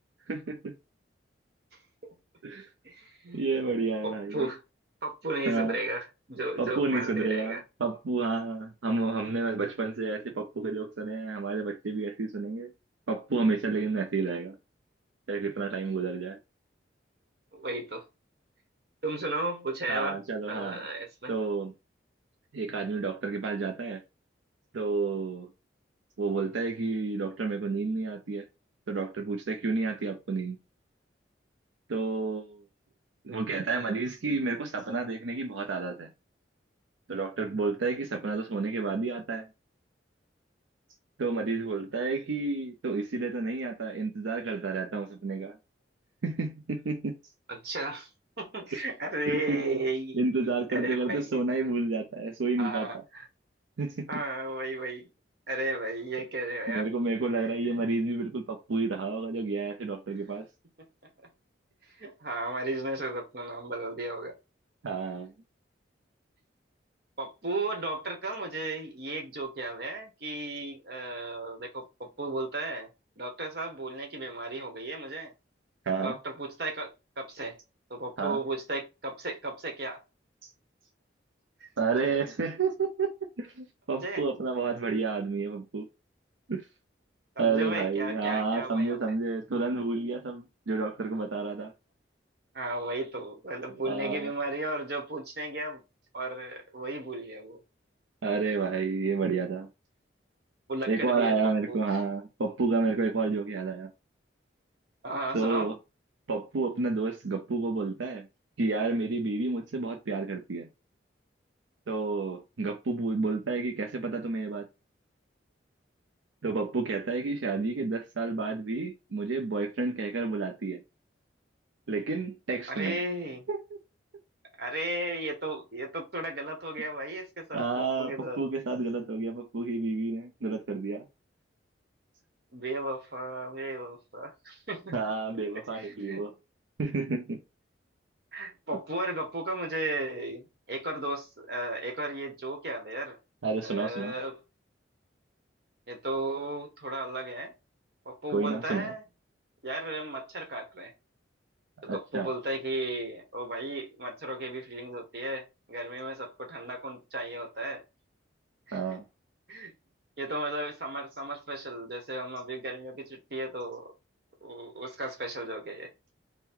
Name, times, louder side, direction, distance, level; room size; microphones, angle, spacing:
voice 1, 0.3-0.8 2.4-2.7 3.3-4.5 5.5-5.8 6.6-12.7 13.1-14.6 15.3-16.4 19.9-20.8 21.3-21.7 22.5-24.0 24.7-25.5 26.2-28.5 28.9-30.6 31.9-32.6 33.2-36.1 37.1-39.5 41.2-45.6 46.2-47.2 49.3-49.8 50.1-52.9 53.8-54.2 56.7-60.5 64.8-65.3 75.9-76.2 78.2-78.4 80.4-80.5 81.8-85.9 86.5-86.6 87.4-91.7 93.9-94.3 98.2-99.7 100.9-103.9 105.3-105.7 106.3-108.3 108.6-110.7 111.9-114.7 116.4-120.8 121.9-123.0 123.5-123.6 127.5-131.0 134.9-136.3 136.8-137.4 143.4-144.1 148.3-148.9 151.9-152.3 158.7-159.0, right 3 dB, 85° right, 0.5 m, -30 dB
voice 2, 2.8-3.4 4.0-4.6 5.0-7.6 17.5-18.1 19.0-20.2 20.5-21.3 47.5-48.1 48.4-51.3 52.6-53.3 54.1-55.1 55.5-56.9 57.4-57.9 60.8-60.9 62.0-64.3 67.2-72.9 73.2-75.3 76.0-77.6 77.9-80.0 81.6-81.7 83.9-84.2 87.4-89.0 92.5-95.8 96.1-97.6 100.7-101.4 101.7-101.8 105.0-105.7 122.7-123.5 124.6-128.4 132.5-135.0 135.7-136.2 138.3-143.2 143.6-144.4 145.9-147.5 148.0-149.0 149.6-150.9 151.8-157.8 158.7-159.0 159.5-159.7 160.2-163.9 164.4-165.9, right 2 dB, 55° right, 1.1 m, -35 dB
3.7 x 2.2 x 4.4 m
head